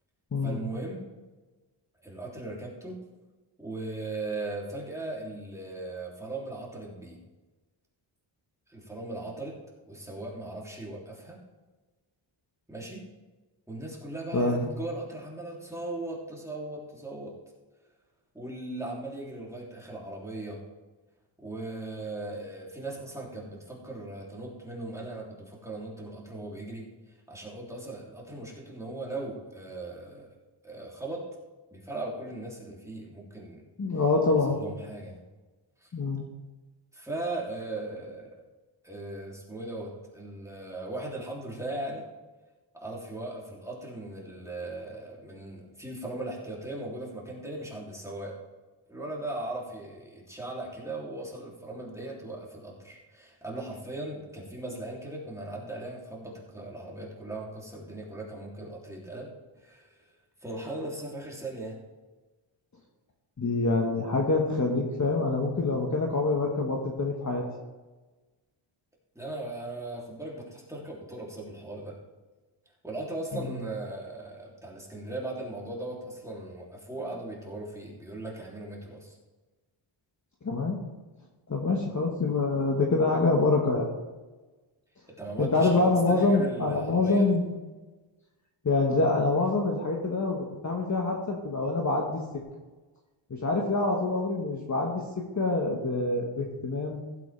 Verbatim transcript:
مم. فالمهم القطر ركبته، وفجأة الفرامل عطلت بيه. الفرامل عطلت والسواق معرفش يوقفها. ماشي. والناس كلها بقى قعدت اه. جوه القطر عمالة تصوت تصوت تصوت، واللي عمال يجري لغاية آخر عربية. وفي ناس اصلا كانت بتفكر تنط منهم، انا انا كنت بفكر انط من القطر وهو بيجري، عشان قلت اصلا القطر مشكلته ان هو لو آه، آه، خبط بيفرقع كل الناس اللي فيه، ممكن اه يحصل طبعا. لهم حاجه. مم. ف آه، آه، اسمه ايه دوت الواحد الحمد لله يعني عرف يوقف القطر من ال من في فرامل احتياطيه موجوده في مكان تاني مش عند السواق. الولد ده عرف ي- يتشعلق كده ووصل للفرامل ديت ووقف القطر. قبل حرفيا كان في مزلقان كده كنا هنعدي عليها نخبط الك- العربيات كلها ونكسر الدنيا كلها، كان ممكن القطر يتقلب. فالحالة نفسها في آخر ثانية يعني. دي يعني حاجة تخليك فاهم، أنا ممكن لو مكانك عمري ما أركب قطر تاني في حياتي. لا أنا أنا خد بالك بطلت أركب قطورة بسبب الحوار ده. والقطر أصلا مم. آه، بتاع الإسكندرية بعد الموضوع دوت أصلا وقفوه قعدوا بيطوروا فيه، بيقول لك هيعملوا مترو أصلا. كمان. طب ماشي خلاص، يبقى ده كده حاجة بركة يعني. أنت ما أنت عارف عملتش بقى، أنا حدث تاني غير معظم أنا العربية دي؟ معظم يعني لا، أنا معظم الحاجات اللي أنا كنت عامل فيها حادثة بتبقى وأنا بعدي السكة. مش عارف ليه على طول عمري مش بعدي السكة ب... باهتمام.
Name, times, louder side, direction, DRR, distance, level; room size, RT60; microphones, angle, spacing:
voice 1, 0.4-1.0 2.0-3.0 3.6-7.2 8.7-9.6 9.9-11.4 12.7-13.1 13.7-17.3 18.3-20.6 21.4-26.9 27.3-30.3 30.6-31.3 31.7-33.6 34.5-35.2 35.8-35.9 36.9-38.3 38.8-42.1 42.7-48.3 48.9-59.3 59.6-59.9 60.4-61.8 69.1-71.9 72.8-79.2 85.1-87.4, right 2 dB, 5° right, -4 dB, 3.0 m, -38 dB
voice 2, 14.3-14.7 33.8-34.6 35.9-36.2 63.4-67.4 73.3-73.6 80.4-80.8 81.5-83.9 85.4-87.5 88.6-92.4 93.3-97.0, left 3 dB, 35° left, 0 dB, 1.4 m, -26 dB
15.5 x 8.2 x 3.4 m, 1.2 s
wide cardioid pair, 95°, 49 cm